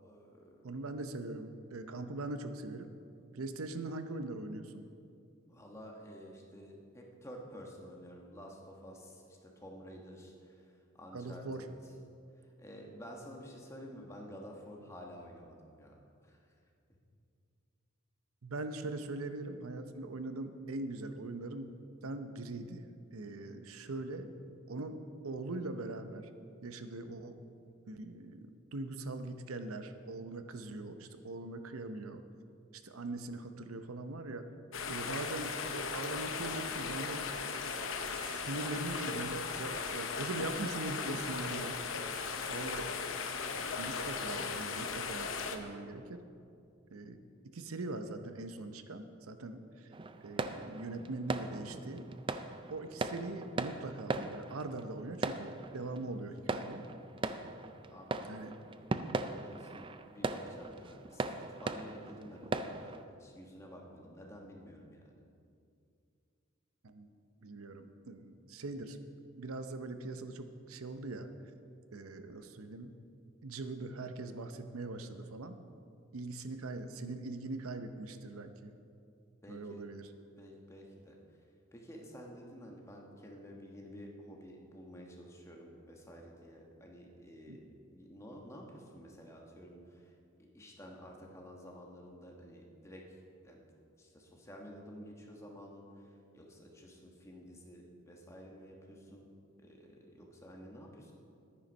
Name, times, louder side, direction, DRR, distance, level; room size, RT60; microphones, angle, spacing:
voice 1, 0.0-0.7 5.5-11.9 12.4-16.5 57.9-58.5 59.2-61.2 61.6-65.2 79.4-79.8 80.4-81.2 81.7-87.6 87.9-93.2 93.4-93.6 94.0-99.3 99.6-101.1, equal, 15° left, 0 dB, 1.3 m, -51 dB
voice 2, 0.6-2.9 3.3-4.9 11.1-11.7 18.4-24.3 24.7-26.3 26.6-27.4 27.9-32.2 32.7-34.5 34.9-37.3 38.1-41.8 42.4-42.9 43.4-46.2 46.9-47.2 47.5-49.9 50.2-52.1 52.7-56.9 58.3-58.5 66.8-67.1 67.4-69.0 69.3-71.3 71.9-72.9 73.4-75.6 76.1-78.7 79.5-80.0 87.5-87.6, right 2 dB, 90° right, 9 dB, 0.7 m, -41 dB
sound 1, 34.7-45.6, left 5 dB, 65° left, 0.8 m, -37 dB
sound 2, 49.9-63.0, right 3 dB, 25° right, 0.3 m, -39 dB
10.5 x 9.7 x 5.3 m, 2.4 s
head